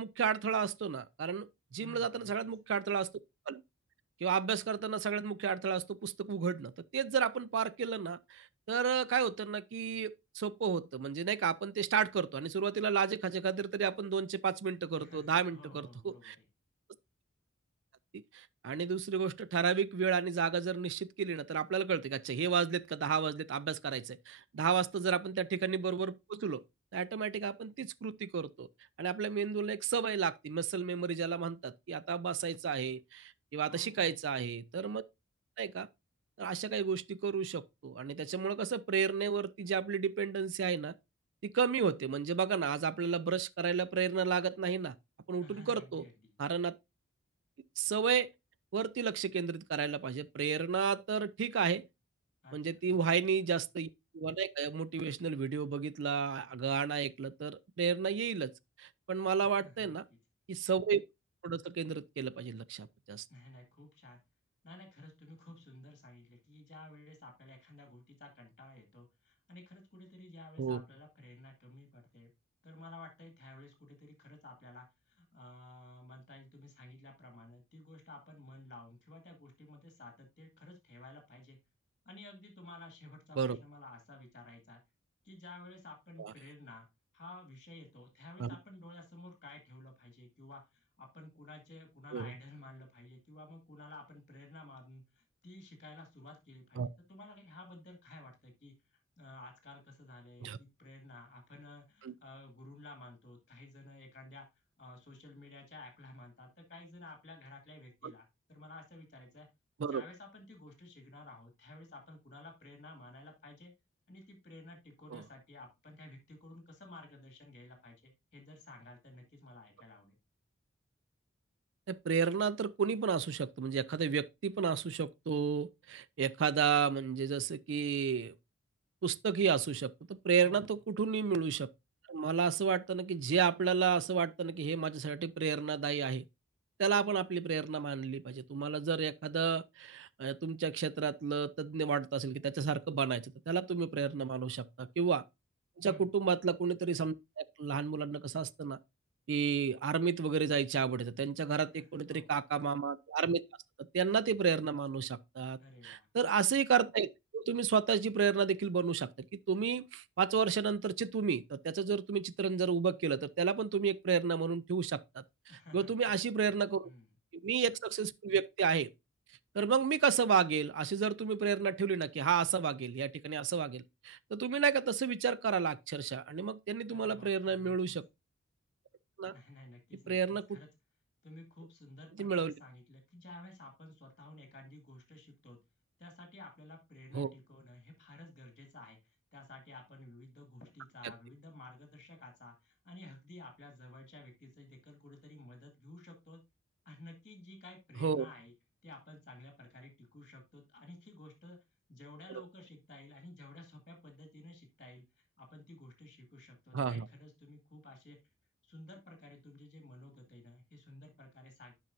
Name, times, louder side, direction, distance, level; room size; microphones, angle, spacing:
voice 1, 0.0-3.1 3.5-3.6 4.2-16.3 18.1-26.6 26.9-28.7 29.0-35.0 35.6-35.9 36.4-40.9 41.4-44.9 45.3-46.0 46.4-46.8 47.8-48.3 48.7-51.9 52.5-58.5 58.8-60.0 60.5-61.0 61.4-63.2 70.6-70.8 83.4-83.6 86.2-86.3 88.4-88.5 92.1-92.3 96.8-96.9 100.4-100.6 102.0-102.1 108.0-108.1 109.8-110.0 115.1-115.2 121.9-128.3 129.0-131.7 132.1-136.2 136.8-145.2 145.8-148.8 149.3-153.4 153.9-155.6 155.8-159.1 159.5-165.2 165.7-166.9 167.4-168.9 169.5-178.0 179.2-179.3 180.1-180.5 182.2-182.5 187.1-187.3 198.0-198.3 206.7-207.1, right 6 dB, 65° right, 0.4 m, -32 dB
voice 2, 1.8-2.5 15.0-16.4 33.7-34.2 45.4-46.3 52.4-53.1 59.4-60.2 63.3-64.2 64.6-72.3 72.6-81.6 82.1-84.8 85.2-86.9 87.1-98.7 99.2-104.5 104.8-109.5 109.8-113.7 114.1-120.2 130.4-130.7 144.0-144.4 145.8-146.1 151.6-152.3 155.6-156.1 165.5-166.2 166.8-167.1 176.9-177.9 179.3-180.7 181.2-185.6 186.0-196.4 196.9-198.5 198.8-201.6 201.9-205.0 205.4-208.2 208.6-211.7, left 2 dB, 40° left, 2.0 m, -53 dB
10.5 x 5.4 x 2.6 m
head